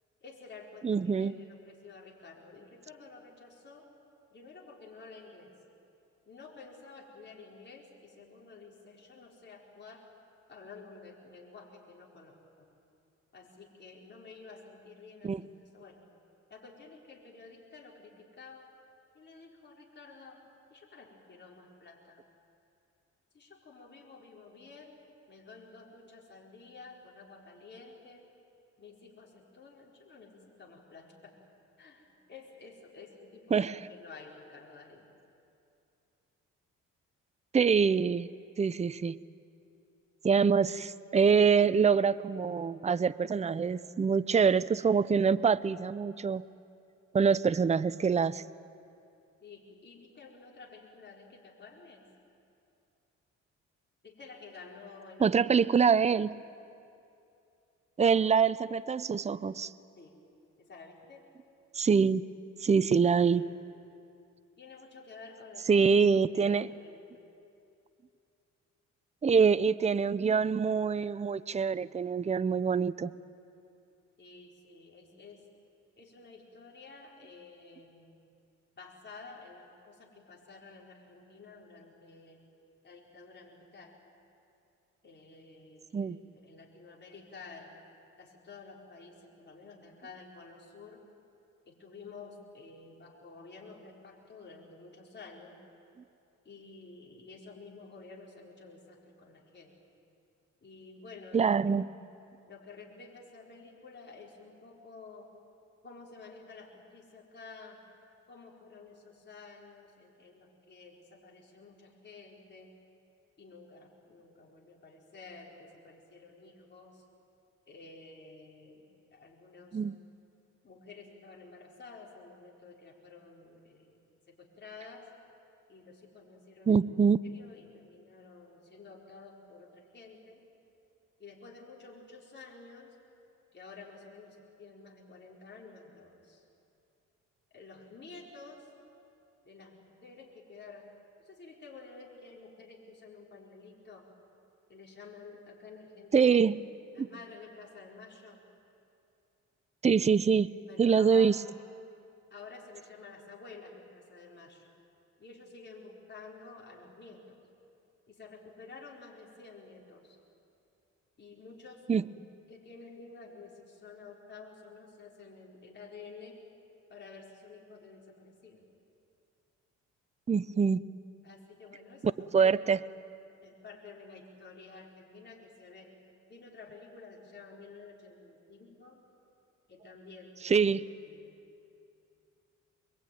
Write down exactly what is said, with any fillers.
Ese era el puesto que le Ujú. habían ofrecido a Ricardo, y Ricardo lo rechazó, primero porque no habla inglés. No pensaba estudiar inglés y segundo dice, yo no sé actuar hablando un lenguaje que no conozco. Así que no me iba a sentir bien haciendo eso. Bueno, la cuestión es que el periodista lo criticaba y le dijo a Ricardo, ¿y yo para qué quiero más plata? Si yo como vivo, vivo bien, me doy dos duchas al día con agua caliente, mis hijos estudian, yo no necesito más plata. Es, es, es un tipo que no hay, Ricardo Darín. Sí, sí, sí, sí. Y además eh, logra como hacer personajes muy chéveres, pues como que uno empatiza mucho con los personajes que él hace. Sí. ¿Y viste alguna otra película de él que te acuerdes? ¿Viste la que ganó el Otra Oscar? película de él, el- la del secreto de sus ojos. Sí, ¿esa la viste? Sí, sí, sí, la vi. Tiene mucho que ver con la experiencia Sí, propia. tiene, y, y tiene un guión muy, muy chévere, tiene un guión muy bonito. Sí, sí, es, es, es una historia eh, basada en las cosas que pasaron en Argentina durante la dictadura militar. Eh, que Sí. en Latinoamérica, casi todos los países, por lo menos de acá del Cono Sur, estuvimos eh, bajo gobiernos de facto durante muchos años y, y esos mismos gobiernos han hecho desastres con la gente. Y bueno, lo Claro, que, lo que refleja esa película es un poco cómo se maneja la justicia acá, cómo fueron esos años en, en los que desapareció mucha gente y nunca, nunca volvió a aparecer, desaparecieron hijos, eh, algunas mujeres estaban embarazadas en el momento de que las fueron eh, secuestradas y los hijos nacieron en ujú, cautiverio y terminaron siendo adoptados por otra gente. Y después de muchos, muchos años, que ahora más o menos tienen más de cuarenta años, los, los nietos de las mujeres que quedaron. No sé si viste alguna vez que hay mujeres que usan un pañuelito que le llaman acá en Argentina sí, las madres de Plaza de Mayo. sí, sí, sí, sí Bueno, las he ahora, visto. ahora se les llama las abuelas de Plaza de Mayo. Y ellos siguen buscando a los nietos. Y se recuperaron más de cien nietos. Y muchos Mm, que tienen dudas de si son adoptados o no se hacen el, el A D N para ver si son hijos de desaparecidos. ujú. Así que bueno, esa es Muy parte, fuerte. es parte de la historia argentina que se ve. Tiene otra película que se llama mil novecientos ochenta y cinco, que también tiene, Sí,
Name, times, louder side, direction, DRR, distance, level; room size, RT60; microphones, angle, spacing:
voice 1, 0.2-3.9 4.3-5.5 6.3-10.0 10.5-12.7 13.3-16.0 16.5-18.7 19.1-20.4 20.7-22.2 23.3-24.9 25.3-28.3 28.8-31.3 31.8-35.1 49.4-52.1 54.0-55.3 58.0-58.2 60.0-60.2 60.6-61.3 62.9-63.8 64.6-65.9 66.3-67.3 74.2-75.4 76.0-78.2 78.8-82.4 82.8-83.9 85.0-87.7 88.2-91.0 91.7-95.6 96.4-99.8 100.6-101.7 102.4-105.3 105.8-107.8 108.3-112.7 113.4-117.0 117.7-118.8 119.1-119.8 120.6-125.1 125.7-126.8 127.3-130.4 131.2-132.9 133.5-136.4 137.5-138.7 139.4-140.9 141.2-144.1 144.7-146.3 146.9-148.4 150.7-151.3 152.3-154.8 155.2-157.4 158.1-160.2 161.2-161.8 162.5-166.4 166.9-168.6 171.2-172.5 173.4-175.9 176.3-179.0 179.7-180.7 181.0-181.4, left 4 dB, 35° left, -2 dB, 4.7 m, -51 dB
voice 2, 0.8-1.3 15.2-15.4 33.5-33.8 37.5-38.3 38.6-39.2 40.2-46.5 47.1-48.4 55.2-56.4 58.0-59.7 61.7-62.3 62.6-63.5 65.7-66.7 69.2-73.1 85.9-86.2 101.3-101.8 119.7-120.0 126.7-127.3 146.1-146.6 147.0-147.1 149.8-151.4 161.9-162.0 170.3-170.8 172.3-172.8 180.4-180.8, right 6 dB, 20° right, 16 dB, 0.6 m, -25 dB
24.0 x 22.0 x 9.4 m, 2.6 s
cardioid pair, 90°, 30 cm